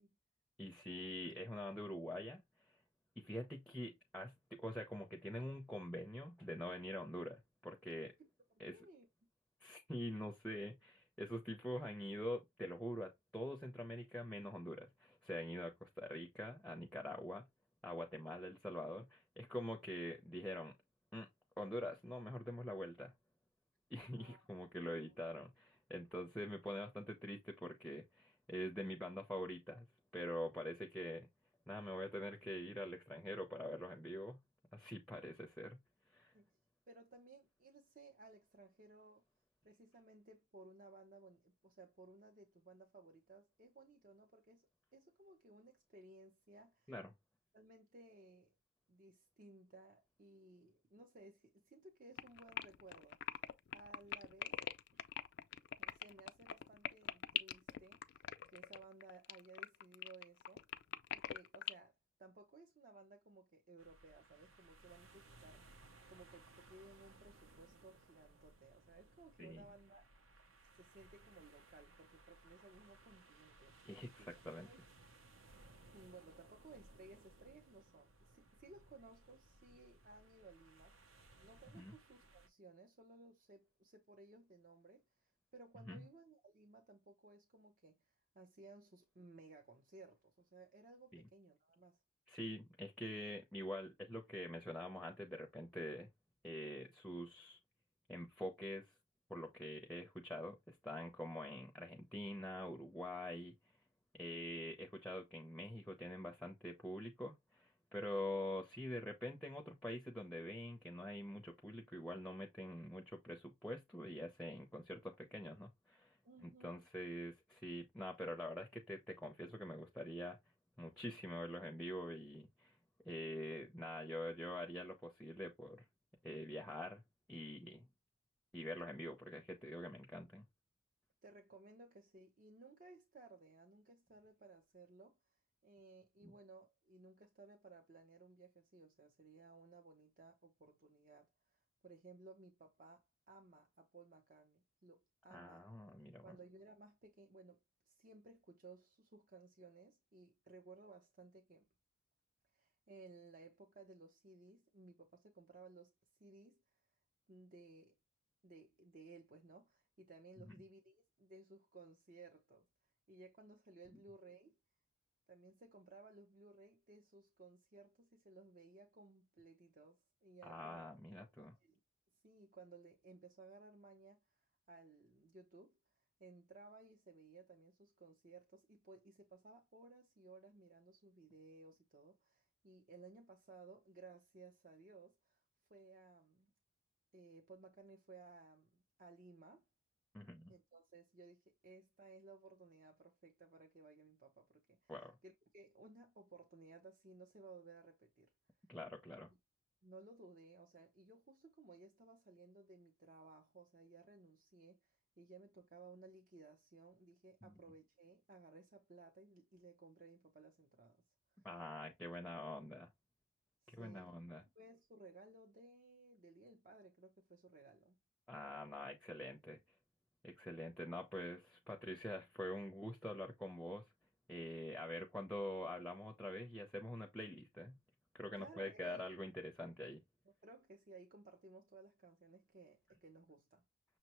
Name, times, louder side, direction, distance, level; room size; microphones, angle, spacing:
voice 1, 0.6-2.4 3.2-8.1 8.6-8.8 9.6-17.4 17.8-20.7 21.1-21.3 21.6-23.1 23.9-29.9 30.1-31.3 31.7-34.4 34.7-35.8 36.1-36.3 46.9-47.1 69.4-69.6 73.8-74.7 81.7-81.9 85.9-86.0 91.1-91.2 92.3-96.1 96.4-97.6 98.1-98.9 99.3-103.5 104.1-116.2 116.4-120.4 120.8-122.7 123.0-125.8 126.2-127.0 127.3-127.9 128.5-130.4 136.2-136.3 145.3-146.4 170.4-171.5 190.1-190.5 194.9-195.2 198.7-199.3 207.4-207.5 211.4-212.9 213.7-214.4 218.3-219.6 220.2-223.8 224.3-227.8 228.1-230.0, left 1 dB, 5° left, 0.6 m, -46 dB
voice 2, 8.7-9.1 24.2-24.4 24.7-24.9 36.3-36.5 36.9-39.2 39.6-44.6 44.9-46.9 47.5-48.5 48.9-53.4 53.7-54.6 54.9-55.1 55.8-60.7 61.1-61.9 62.2-70.1 70.7-74.4 74.6-74.8 75.9-85.0 85.5-88.1 88.3-92.0 116.2-116.8 131.2-135.2 135.6-145.7 146.2-147.6 147.9-151.7 152.5-155.9 156.2-156.6 157.3-158.0 158.4-162.7 163.1-164.5 165.3-170.9 171.4-171.8 172.2-174.2 174.7-175.8 176.2-185.4 185.7-186.5 187.1-189.6 190.5-194.9 195.2-198.3 199.8-211.0 211.3-211.4 213.6-214.2 214.6-218.0 228.4-229.0 230.2-233.7, right 3 dB, 40° right, 0.6 m, -60 dB
sound 1, 52.2-61.7, left 11 dB, 55° left, 0.3 m, -42 dB
sound 2, 63.8-82.5, right 2 dB, 85° right, 0.7 m, -64 dB
6.0 x 2.2 x 2.9 m
head